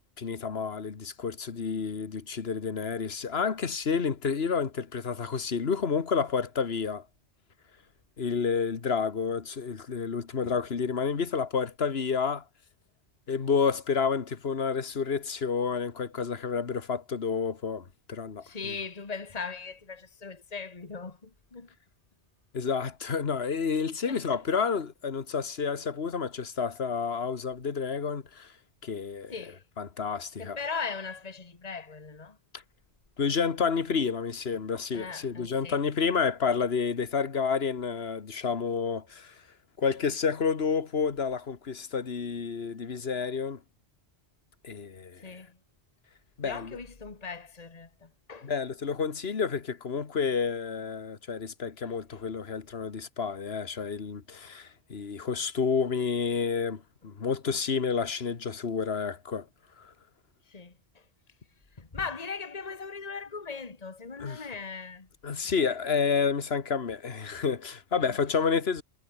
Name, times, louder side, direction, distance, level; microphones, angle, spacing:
voice 1, 0.2-7.0 8.2-12.4 13.3-18.7 22.5-28.5 28.8-29.3 29.8-30.6 32.5-32.6 33.2-39.4 39.8-43.6 44.6-45.4 46.4-46.8 48.4-59.5 59.8-59.9 64.2-64.5 65.2-68.8, left 5 dB, 65° left, 1.8 m, -30 dB
voice 2, 18.4-21.7 24.0-24.2 29.3-29.6 30.4-32.4 34.9-35.8 45.2-45.6 46.4-48.5 52.1-52.2 60.5-61.0 61.8-65.1 68.0-68.2, left 5 dB, 35° left, 1.8 m, -39 dB
omnidirectional pair, 1.1 m